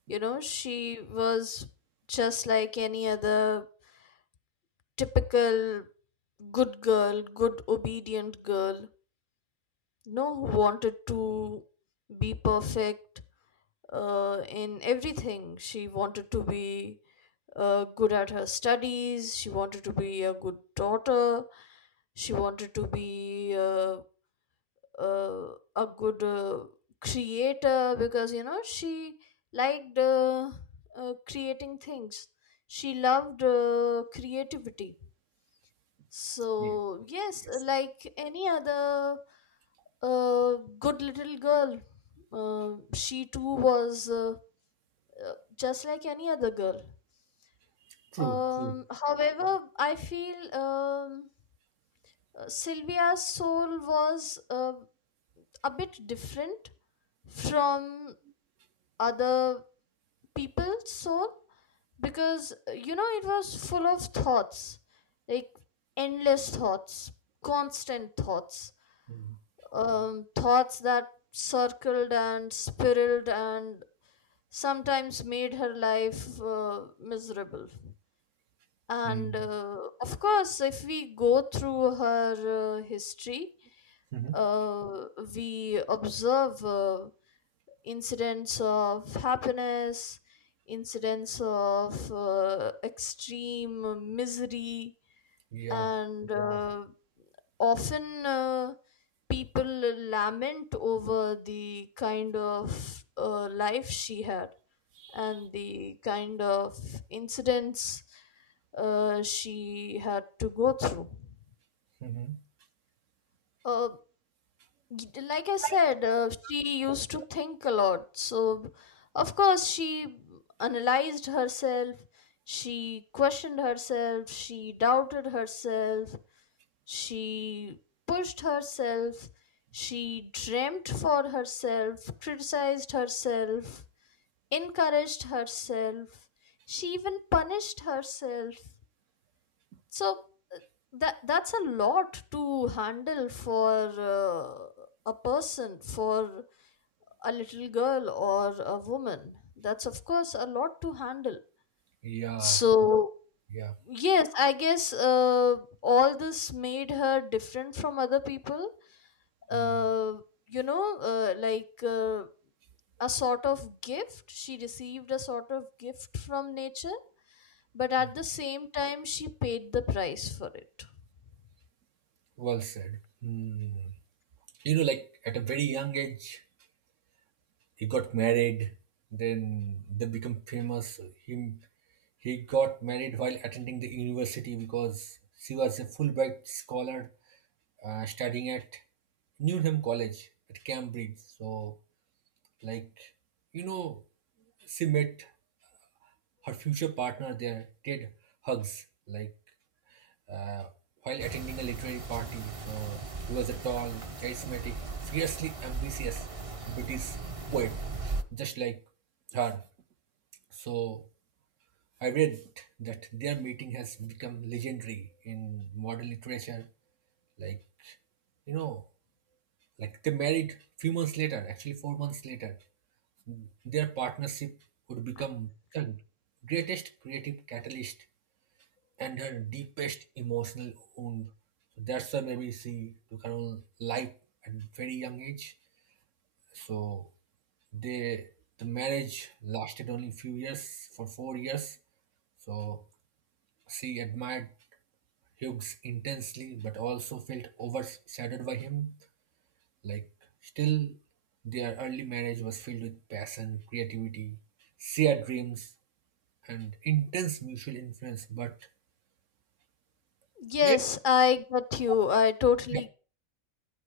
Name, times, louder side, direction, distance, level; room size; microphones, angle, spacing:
voice 1, 0.1-1.7 2.1-3.6 5.0-5.9 6.4-8.9 10.1-11.6 12.1-12.9 13.9-16.9 17.6-21.7 22.2-24.0 25.0-26.7 27.0-29.1 29.5-30.6 30.9-32.2 32.7-34.9 36.1-39.2 40.0-41.8 42.3-44.4 45.2-46.9 48.2-51.3 52.3-54.9 55.6-56.6 57.3-58.1 59.0-59.6 60.4-61.3 62.0-64.8 65.3-65.4 66.0-67.1 67.4-68.7 69.7-71.1 71.3-73.8 74.5-77.9 78.9-83.5 84.3-87.1 87.8-90.2 90.7-94.9 95.7-96.9 97.6-98.7 99.3-104.5 105.1-108.2 108.7-111.1 113.6-114.0 114.9-122.0 122.5-126.2 126.9-127.8 128.1-129.3 129.7-133.8 134.5-136.1 136.7-138.6 139.9-140.2 140.5-140.6 140.9-146.4 147.2-151.4 152.4-153.1 153.9-158.7 159.5-160.2 160.5-162.3 163.0-167.0 167.7-170.5 260.4-262.9, left 7 dB, 45° left, 0.7 m, -29 dB
voice 2, 47.9-48.7 69.1-69.4 79.0-79.4 84.1-84.4 95.5-95.9 105.0-105.4 112.0-112.4 115.6-115.8 139.7-139.8 152.0-152.6 153.5-153.8 159.5-159.9 172.4-173.9 174.6-176.4 177.8-178.7 179.1-181.6 182.2-187.1 187.8-188.8 189.4-191.7 192.6-193.1 193.5-194.0 194.6-195.3 196.4-198.1 198.4-199.3 199.9-200.7 201.0-203.0 203.3-206.3 206.7-207.2 207.5-208.8 209.3-209.7 210.5-211.1 212.0-216.7 217.4-218.0 218.5-218.8 219.8-222.6 223.3-224.6 224.9-226.0 226.4-228.0 229.0-231.3 231.8-234.1 234.4-235.5 236.5-237.1 237.7-238.3 238.6-241.8 242.5-242.8 243.7-244.5 245.4-249.0 249.8-250.0 250.6-251.0 251.4-254.4 254.8-255.7 256.4-258.6 260.6-260.8 262.7-262.8, right 10 dB, 65° right, 1.2 m, -34 dB
sound 1, 201.2-208.2, right 3 dB, 30° right, 0.8 m, -38 dB
13.5 x 10.0 x 4.9 m
omnidirectional pair, 1.4 m